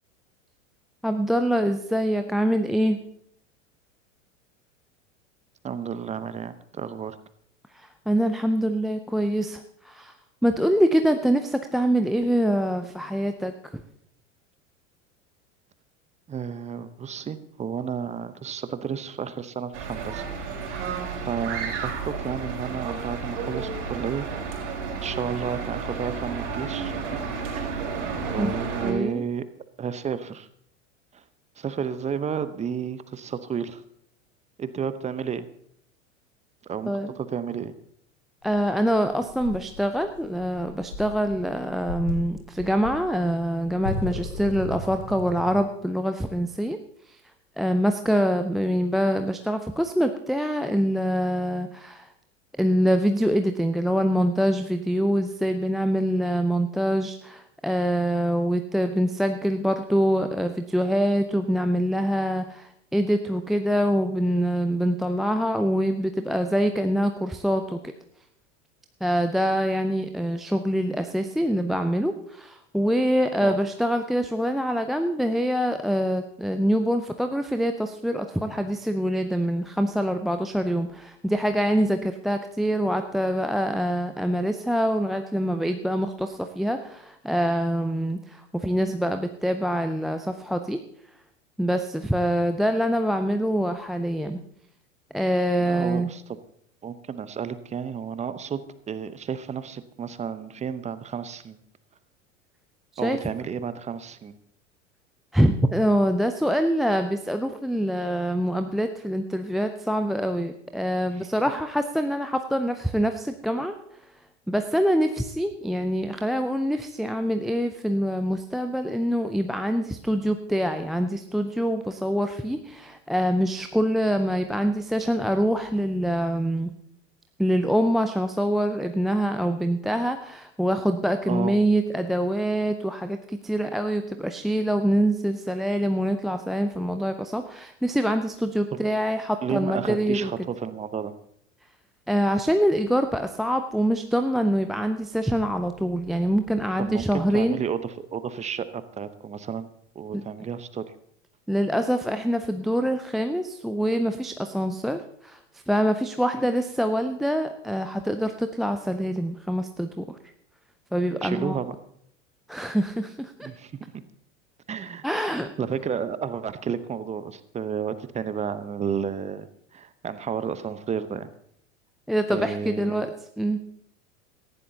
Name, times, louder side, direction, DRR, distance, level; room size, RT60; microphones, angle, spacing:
voice 1, 1.0-3.0 7.7-10.1 10.4-13.5 28.4-28.5 28.8-29.2 36.9-37.1 38.4-46.8 47.6-52.1 52.6-67.8 69.0-90.8 91.6-94.4 95.1-96.1 103.0-103.2 105.3-113.7 114.5-126.7 127.4-140.3 142.1-147.6 151.5-155.4 155.7-160.2 160.9-161.6 162.5-163.5 165.0-165.5 172.1-173.1 173.4-173.6, equal, ahead, 8 dB, 0.4 m, -25 dB
voice 2, 5.6-7.2 16.3-20.8 21.3-24.3 25.0-27.0 27.5-27.7 28.3-29.4 29.8-30.5 31.1-31.2 31.6-33.8 34.6-35.5 36.6-37.7 73.4-73.6 95.6-96.2 96.8-101.6 103.0-104.4 111.1-111.3 131.3-131.5 138.7-138.9 139.4-141.1 146.8-149.7 149.9-150.8 156.3-156.5 161.2-161.7 163.4-163.7 164.7-165.0 165.6-169.5 169.7-171.3 172.3-173.1, right 7 dB, 15° right, 13 dB, 0.9 m, -32 dB
sound 1, 19.7-28.9, right 5 dB, 55° right, 4.2 m, -32 dB
sound 2, 38.4-45.5, left 2 dB, 75° left, 2.3 m, -36 dB
18.5 x 14.5 x 2.8 m, 0.69 s
figure-of-eight pair, 85°, 39 cm